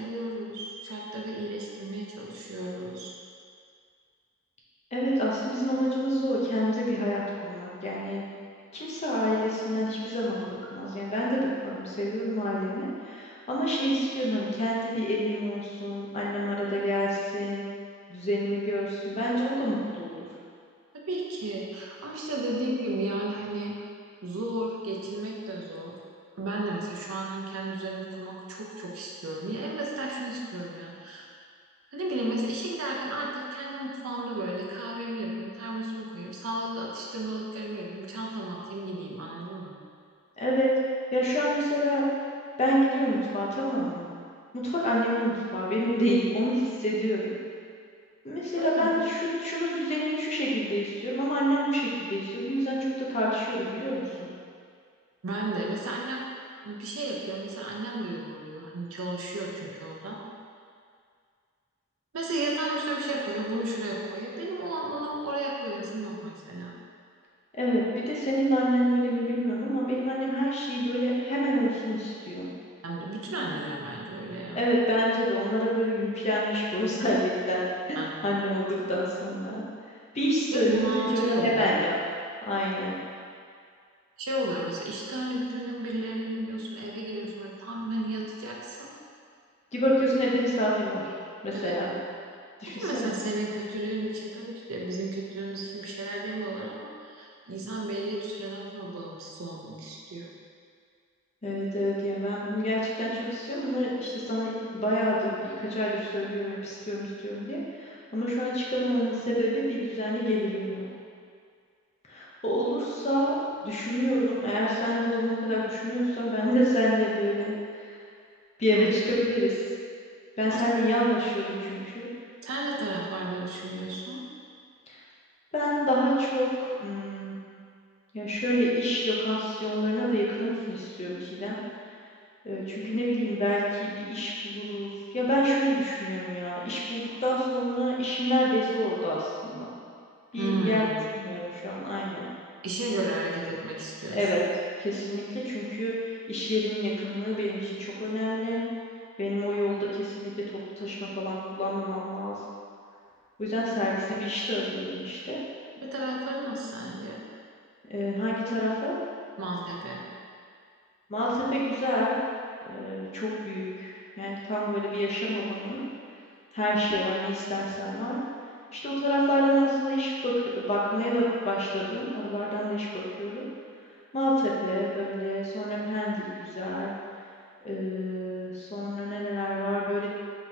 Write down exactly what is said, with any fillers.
Ediyoruz, şartları iyileştirmeye çalışıyoruz. Evet, aslında bizim amacımız o, kendimize bir hayat kurmak. Yani, kimse ailesinden hiçbir zaman bıkmaz. Yani, ben de bıkmadım, seviyorum ailemi ama şey istiyorum, hani, kendi bir evim olsun, annem arada gelsin, düzenimi görsün. Bence o da mutlu olur. Tabii ki. Ama işte dediğim gibi yani hani zor, geçinmek de zor. Ben de mesela şu an hani kendi düzenimi kurmak çok çok istiyorum. Ya en basitten şunu istiyorum ya. Ne bileyim mesela işe giderken artık kendi mutfağımda böyle kahvemi yapayım, termosumu koyayım, sağlıklı atıştırmalıklarımı yapayım, çantama atayım gideyim anladın mı? Evet. Ya, şu an mesela ben gidiyorum mutfağa, tamam mı? Mutfak annemin mutfağı, benim değil. Onu hissediyorum. Mesela ben Aynen. şu şunun düzenini şu şekilde istiyorum ama annem bu şekilde istiyor. Bu yüzden çok da tartışıyoruz, biliyor musun? Ben de mesela annem bir şey yapıyor. Mesela annem de yoruluyor. Hani çalışıyor çünkü o da. Mesela yatağın üstüne bir şey koyuyor. Bunu şuraya koyuyor. Benim o an onu oraya koyasım yok mesela. Evet, bir de senin annen öyle mi bilmiyorum ama benim annem her şeyi böyle hemen olsun istiyor. Yani bütün anneler bence öyle ya. Evet, bence de onlara böyle yüklenmiş bu özellikler Aynen. anne olduktan sonra. Bir iş Ve söylüyorum, diyorlar bunaltıyor hemen ya. yap. Aynen. Şey oluyor mesela işte hani bütün gün birilerini dinliyorsun eve geliyorsun böyle tam hani yatacaksın. Bir bakıyorsun evde misafir var mesela. Evet. Bu da mesela Düşünsene. senin kötülüğün için tabii ki de bizim kötülüğümüz için bir şeyler demiyorlar ama insan belli bir süreden sonra bağımsız olmak istiyor. Evet, evet, ya ben bunu gerçekten çok istiyorum ama işte sana bayağıdır birkaç aydır söylüyorum hep istiyorum istiyorum diye. Ama şu an çıkamamamın sebebi bir düzenli gelirim yok. O olursa düşünüyorum. Eğer sen de o zamana kadar düşünüyorsan ben de senle böyle bir eve çıkabiliriz. Ben seninle iyi anlaşıyorum çünkü. Sen ne taraflarda düşünüyorsun? Ben daha çok hmm, ya şöyle iş lokasyonlarına da yakın olsun istiyorum Çiğdem. Ee, çünkü ne bileyim belki bir iş buluruz. Ya ben şöyle düşünüyorum ya. İş bulduktan sonra işim neredeyse orada aslında. Bir yer Hmm. düşünmüyorum şu an aynen. İşe göre hareket etmek istiyorsun. Evet, kesinlikle çünkü iş yerimin yakınlığı benim için çok önemli. Benim o yolda kesinlikle toplu taşıma falan kullanmamam lazım. O yüzden servisli bir iş de arıyorum işte. Bir tarafları nasıl sence? Ee, hangi tarafa? Maltepe. Maltepe güzel, ee, çok büyük. Yani tam böyle bir yaşam alanı. Her şey var, ne istersen var. İşte o taraflardan aslında iş bak bakmaya da başladım. Oralardan da iş bakıyorum. Maltepe böyle, sonra Pendik güzel. Ee, sonra nereler var? Böyle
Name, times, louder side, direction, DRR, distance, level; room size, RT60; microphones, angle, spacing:
voice 1, 0.0-3.1 20.9-23.8 24.2-25.9 26.4-31.3 31.9-39.8 48.6-48.9 55.2-56.3 56.6-60.2 62.1-66.8 72.8-74.7 78.0-78.1 80.7-81.8 84.2-88.9 91.5-91.8 92.7-100.3 118.7-118.9 120.5-120.6 122.4-124.2 140.4-140.9 142.6-144.2 155.8-157.2 159.4-160.0, right 1 dB, 80° right, -2 dB, 0.7 m, -33 dB
voice 2, 4.9-8.2 8.7-17.6 18.1-20.3 40.4-40.7 41.1-42.1 42.6-44.1 44.5-47.3 48.2-54.3 67.6-72.5 74.5-77.6 77.9-79.6 80.1-81.9 82.5-82.9 89.7-91.1 91.4-91.9 92.6-93.1 101.4-110.8 112.1-117.5 117.8-118.0 118.6-119.6 120.4-122.1 124.9-125.0 125.5-127.4 128.1-131.6 132.4-139.7 140.3-140.8 141.2-142.3 144.1-144.4 144.8-148.6 149.2-150.3 150.8-152.3 153.4-155.4 157.9-159.0 161.1-162.2 162.7-165.8 166.5-168.2 168.7-173.4 174.1-176.9 177.6-180.1, equal, 30° left, -4 dB, 0.7 m, -28 dB
5.8 x 3.0 x 2.7 m, 2.2 s
head